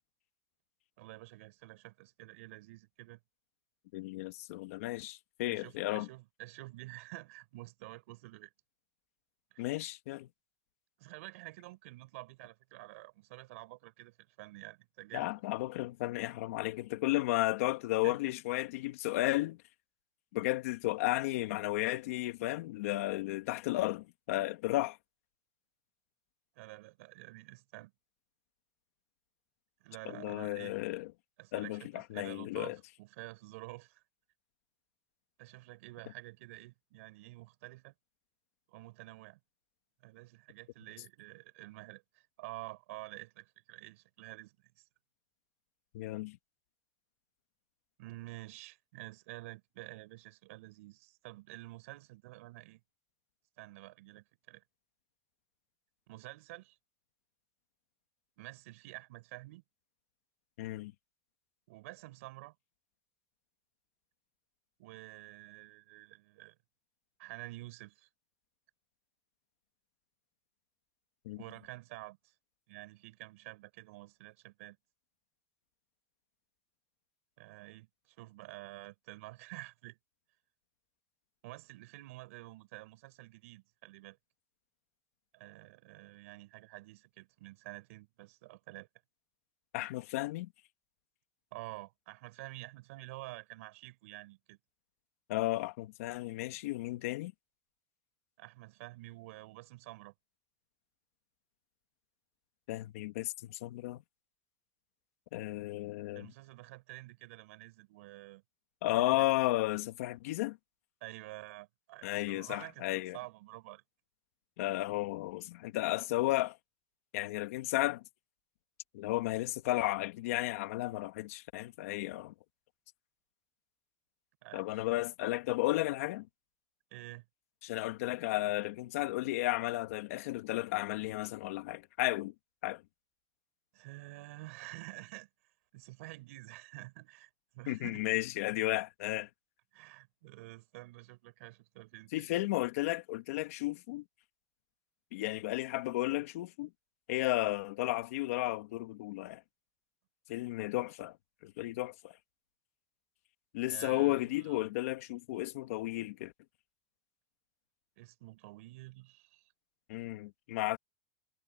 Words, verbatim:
والله يا باشا جهزت لك شوية أسئلة إيه لذيذة كده. الدنيا السوداء، ماشي خير أشوف يا رب. أشوف أشوف بيها مستواك وصل لإيه. ماشي يلا. بس خلي بالك إحنا كده ممكن نطلع بيك على فكرة على مسابقة العباقرة كده في الفن، يعني أنت يا جامد عم والله. بكره في فن ايه؟ حرام عليك، انت كل ما تقعد تدور لي شويه تيجي بسؤال بجد توقعني معنوياتي، فاهم؟ ل- لتحت الارض، فبالراحه. لا لا لا لا يعني استنى. لا لا أنا إيه، والله أسألك قلبك شوية يبقى أسئلة حنين لطاف دلوقتي. وفيها في ظروف. أشوف لك إيه بقى، حاجة كده إيه يعني إيه مختلفة ومتنوعة. بلاش الحاجات اللي إيه آه، المهرة. آه آه لقيت لك فكرة إيه شكلها لذيذ. يلا. ماشي أسألك بقى يا باشا سؤال لذيذ. طب المسلسل ده بقى أنا إيه، استنى بقى أجيلك في الكلام. مسلسل مثل فيه أحمد فهمي مم. وباسم سمرة وحنان يوسف مم. وركان سعد. يعني في كام شابة كده ممثلات شابات. آه إيه شوف بقى أنت دماغك رايحة فين. ممثل فيلم ممت- مسلسل جديد خلي بالك. آه آه، يعني حاجة حديثة كده من سنتين بس أو ثلاثة. احمد فهمي. اه احمد فهمي، احمد فهمي اللي هو كان مع شيكو يعني كده. اه احمد فهمي ماشي، ومين تاني؟ احمد فهمي و- وباسم سمرة. فهمي بس مسمرة. اه, المسلسل ده خد ترند كده لما نزل و... والناس بقى. آه سفاح الجيزة. ايوه عايش ايوه والله صح، كانت ايوه. صعبة، برافو عليك. لا لا، هو هو صح، انت اصل هو يعني راكين سعد، اللي هو ما هي لسه طالعة أكيد يعني عملها ما راحتش، فاهم؟ فهي اه. طب أنا عايش. بقى أسألك، طب أقول لك على حاجة. ايه عشان أنا قلت لك على ركين سعد، قول لي إيه عملها طيب، آخر ثلاث أعمال ليها مثلا ولا حاجة، حاول. حاول. سفاح الجيزة. ماشي أدي واحد آه. استنى اشوف لك حاجة شفتها فين في تاني. فيلم قلت لك قلت لك شوفه، يعني بقالي حابة بقول لك شوفه. هي طالعة فيه وطالعة بدور بطولة يعني. فيلم تحفة بالنسبة لي، تحفة يعني. لسه هو آه جديد وقلت لك شوفه، اسمه طويل كده. اسمه طويل. مم. مع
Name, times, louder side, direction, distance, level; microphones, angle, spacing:
voice 1, 1.0-3.2 5.4-8.5 9.5-9.8 11.0-15.4 18.0-18.2 26.5-27.9 29.8-30.7 31.4-34.0 35.4-37.9 38.7-39.4 40.0-44.7 48.0-52.8 53.6-54.6 56.1-56.8 58.4-59.6 61.7-62.5 64.8-66.5 67.2-68.1 71.4-72.2 72.7-74.8 77.4-77.9 78.2-80.0 81.4-84.2 85.3-88.9 91.5-94.6 98.4-100.1 106.1-108.4 109.1-109.3 111.0-113.8 124.4-124.8 126.9-127.2 133.7-135.3 135.7-138.0 139.7-142.3 153.7-154.7 158.0-159.4, right 20 dB, 65° right, 4.9 m, -49 dB
voice 2, 3.9-6.1 9.6-10.3 15.1-19.6 20.3-25.0 30.1-31.1 31.5-32.8 45.9-46.4 60.6-60.9 71.3-71.4 89.7-90.5 95.3-97.3 102.7-104.0 105.3-106.3 108.8-110.6 112.0-113.2 114.6-116.6 117.1-118.0 118.9-122.3 124.5-126.3 127.6-132.3 132.6-132.8 137.7-139.3 142.1-144.0 145.1-146.7 147.1-149.4 150.3-151.2 151.4-152.1 153.5-156.3 159.9-160.8, left 18 dB, 70° left, 2.2 m, -33 dB
supercardioid pair, 140°, 8 cm